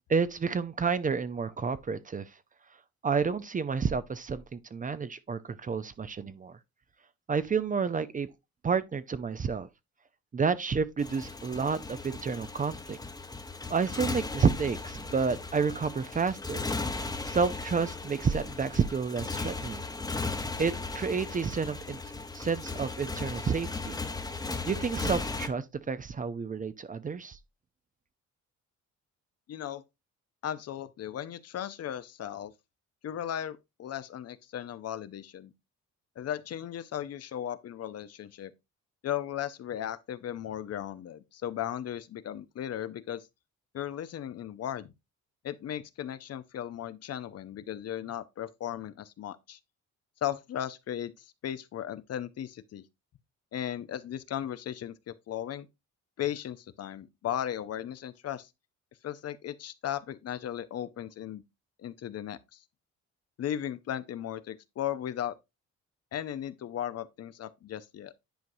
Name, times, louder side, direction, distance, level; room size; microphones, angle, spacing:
voice 1, 0.1-2.3 3.0-6.6 7.3-8.3 8.6-9.7 10.3-13.0 13.7-16.6 17.3-19.8 20.6-22.0 22.3-24.0 24.7-27.4, right 5 dB, 25° right, 0.5 m, -30 dB
Motorcycle, 11.0-25.5, left 3 dB, 15° left, 0.9 m, -37 dB
voice 2, 29.5-29.8 30.4-32.5 33.0-35.5 36.2-38.5 39.0-43.2 43.7-44.9 45.4-49.6 50.2-52.8 53.5-55.7 56.2-58.5 59.0-61.4 61.8-62.6 63.4-65.4 66.1-68.1, left 10 dB, 55° left, 0.6 m, -36 dB
10.0 x 4.6 x 2.6 m
cardioid pair, 90°, 30 cm